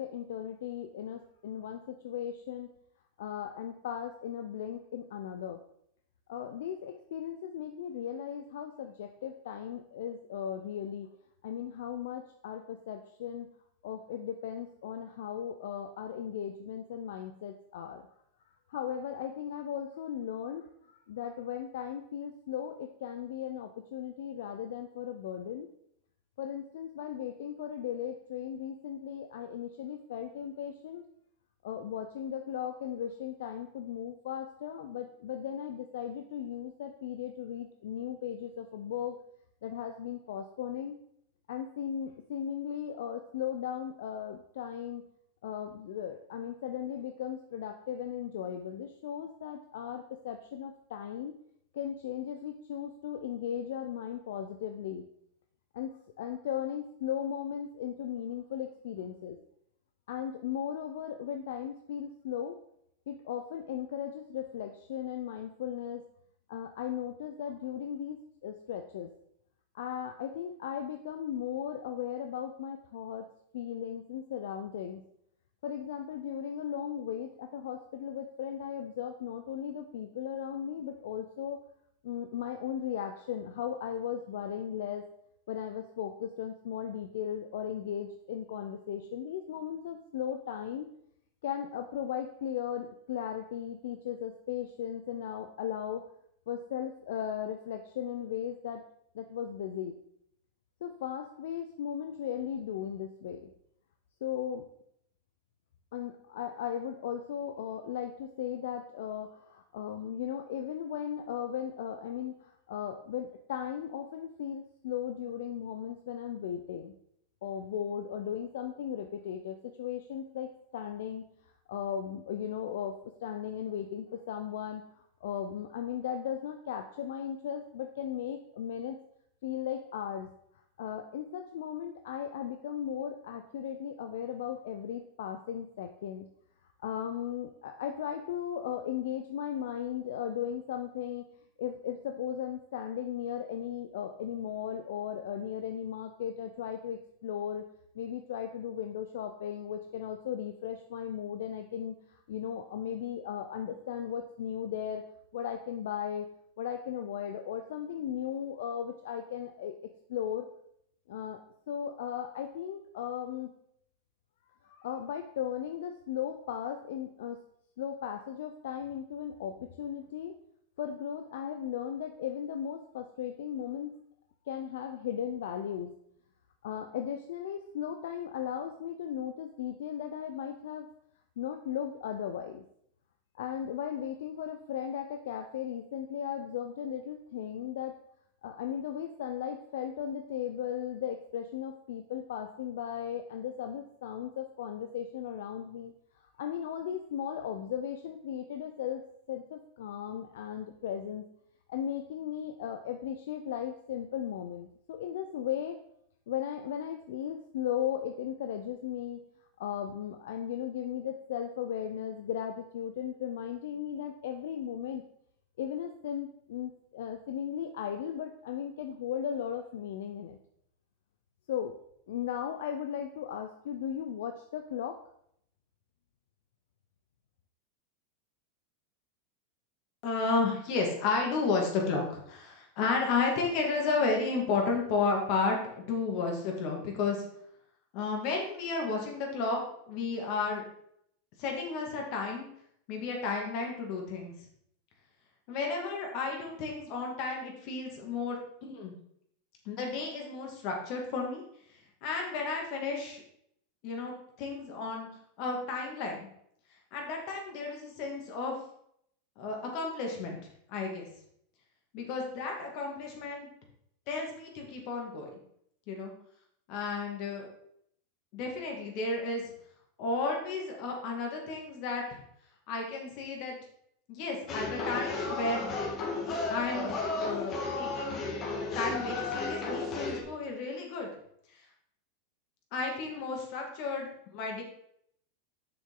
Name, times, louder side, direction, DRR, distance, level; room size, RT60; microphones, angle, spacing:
voice 1, 0.0-2.7 3.2-5.6 6.3-11.1 11.4-13.5 13.8-18.0 18.7-25.7 26.4-31.0 31.6-39.2 39.6-41.0 41.5-45.1 45.4-51.3 51.7-55.0 55.7-59.4 60.1-62.6 63.1-66.0 66.5-69.1 69.7-73.3 73.5-75.0 75.6-81.6 82.0-85.0 85.5-90.9 91.4-96.1 96.5-98.8 99.1-100.0 100.8-103.5 104.2-104.6 105.9-116.9 117.4-121.3 121.7-124.8 125.2-129.0 129.4-130.3 130.8-136.3 136.8-141.2 141.6-147.6 147.9-155.0 155.3-156.3 156.6-159.8 160.1-160.5 161.1-161.4 161.7-163.5 164.6-167.4 167.8-170.4 170.8-173.9 174.5-175.9 176.6-180.9 181.4-182.6 183.4-188.0 188.4-195.9 196.4-199.0 199.3-201.2 201.7-205.8 206.3-209.2 209.6-215.0 215.6-220.4 221.5-221.7 222.1-225.0, left 9 dB, 80° left, 6 dB, 0.6 m, -37 dB
voice 2, 230.0-235.6 235.9-237.2 237.9-239.6 239.9-240.6 241.4-242.5 242.9-244.3 245.5-248.9 249.7-251.4 252.0-253.2 253.8-254.1 254.4-255.1 255.4-256.3 256.9-258.5 259.4-260.4 260.7-261.1 261.9-263.5 264.1-265.3 265.9-266.1 266.7-267.5 268.3-269.4 270.0-272.2 272.7-273.6 274.1-275.7 276.5-278.3 278.7-281.1 282.7-284.6, left 4 dB, 55° left, 1 dB, 2.4 m, -32 dB
sound 1, 274.5-280.2, left 3 dB, 35° left, 1.6 m, -33 dB
6.9 x 6.5 x 3.8 m, 0.70 s
supercardioid pair, 130°, 0 cm